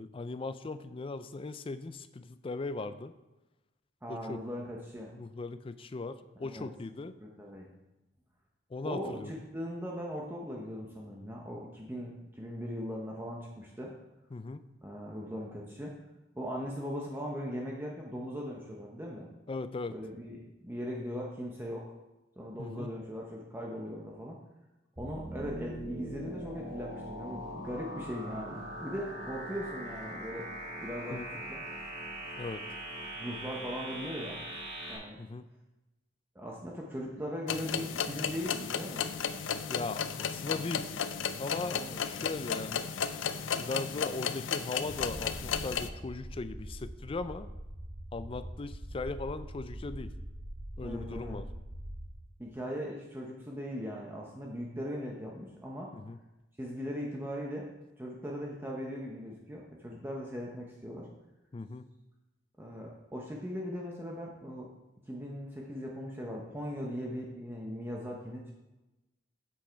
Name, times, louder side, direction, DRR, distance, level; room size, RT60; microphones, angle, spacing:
voice 1, 0.0-3.1 4.1-4.4 5.1-7.1 8.7-9.3 14.3-14.7 19.5-20.0 22.6-22.9 31.1-31.3 32.4-32.6 35.2-35.4 39.7-40.9 41.4-42.9 43.6-47.5 48.1-50.1 50.8-51.5 55.9-56.2 61.5-61.9, left 3 dB, 30° left, 12 dB, 0.4 m, -38 dB
voice 2, 4.0-5.1 6.4-6.7 7.2-7.7 8.9-13.9 14.8-15.9 16.3-19.3 19.9-21.9 22.4-24.4 25.0-30.5 30.8-31.6 32.2-32.4 33.1-34.4 34.9-35.2 36.3-39.1 41.7-42.0 50.8-51.4 52.4-55.9 56.6-57.7 58.0-61.1 62.6-64.7 65.1-68.5, equal, 10° right, -2 dB, 0.8 m, -39 dB
sound 1, 25.0-35.0, right 1 dB, 55° right, 3.1 m, -41 dB
sound 2, 37.5-45.9, left 7 dB, 85° left, 0.5 m, -34 dB
sound 3, 44.9-52.1, right 1 dB, 35° right, 1.5 m, -43 dB
7.4 x 7.3 x 4.5 m, 1.0 s
head